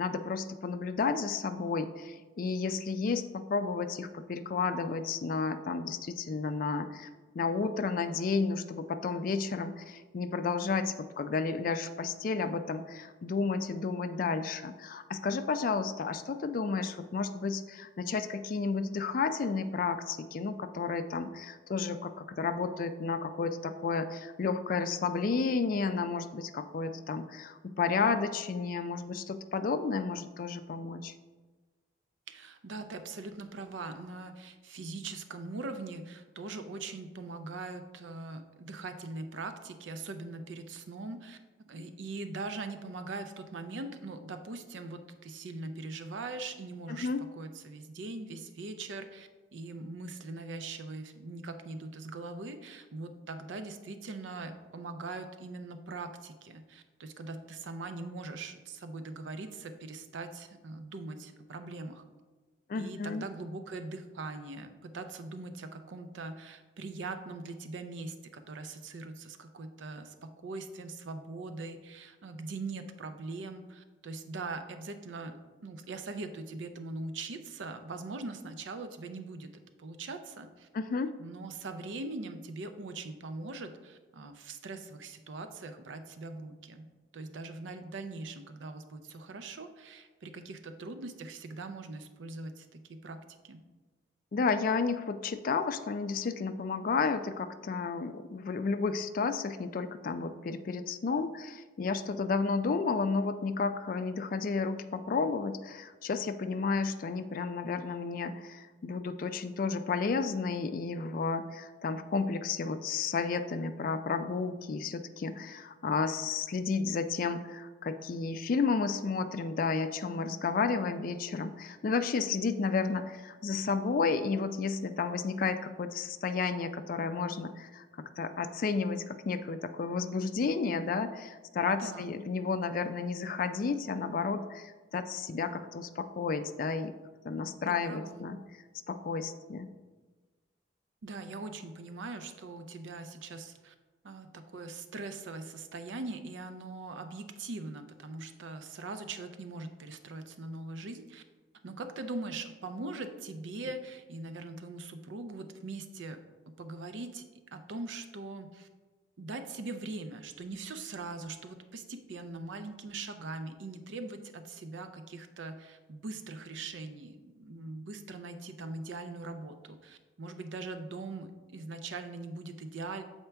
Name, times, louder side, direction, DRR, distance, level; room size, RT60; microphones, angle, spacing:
voice 1, 0.0-7.1 7.3-31.1 46.9-47.2 62.7-63.2 80.7-81.1 94.3-136.9 137.2-138.4 138.9-139.7, left 4 dB, 50° left, 10 dB, 0.3 m, -32 dB
voice 2, 32.3-41.4 41.7-62.0 62.8-79.5 79.8-80.7 81.2-86.9 87.1-93.6 131.8-132.1 137.7-138.2 141.0-143.7 144.0-151.2 151.6-156.2 156.5-157.2 157.5-158.7 159.2-173.0, right 3 dB, 90° right, 9 dB, 0.5 m, -41 dB
7.0 x 4.3 x 3.3 m, 1.3 s
head